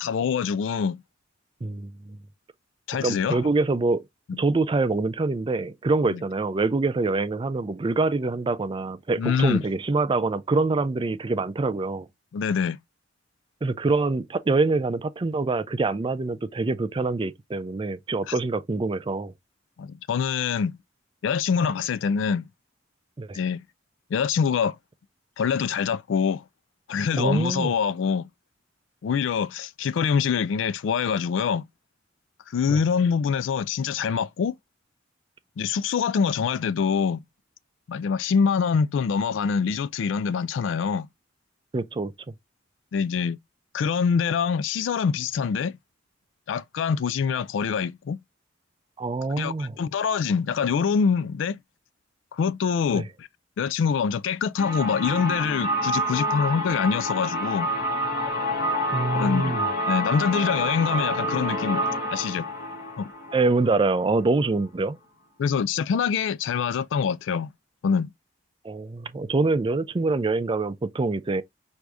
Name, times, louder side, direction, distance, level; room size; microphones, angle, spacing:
voice 1, 0.0-1.0 2.9-3.4 4.3-4.4 6.1-6.2 9.2-9.6 12.3-12.8 18.3-18.4 19.8-20.8 21.2-22.5 23.3-23.6 24.1-24.8 25.4-26.4 26.9-28.3 29.0-31.7 32.5-34.5 35.6-37.2 37.9-41.1 42.9-43.4 43.7-45.8 46.5-48.2 49.4-51.6 52.3-53.3 53.6-57.7 59.1-59.5 59.9-61.8 62.1-62.5 63.0-63.1 65.4-67.5 67.8-68.1, left 6 dB, 70° left, 0.3 m, -25 dB
voice 2, 1.6-2.2 3.0-4.0 4.4-12.1 13.6-19.3 23.2-23.4 27.2-27.7 32.7-32.8 41.7-42.1 49.0-49.8 52.9-53.0 58.9-59.7 63.3-65.0 68.6-71.4, right 3 dB, 25° right, 0.4 m, -25 dB
sound 1, 54.6-64.3, equal, 50° left, 2.0 m, -28 dB
4.7 x 2.6 x 3.4 m
head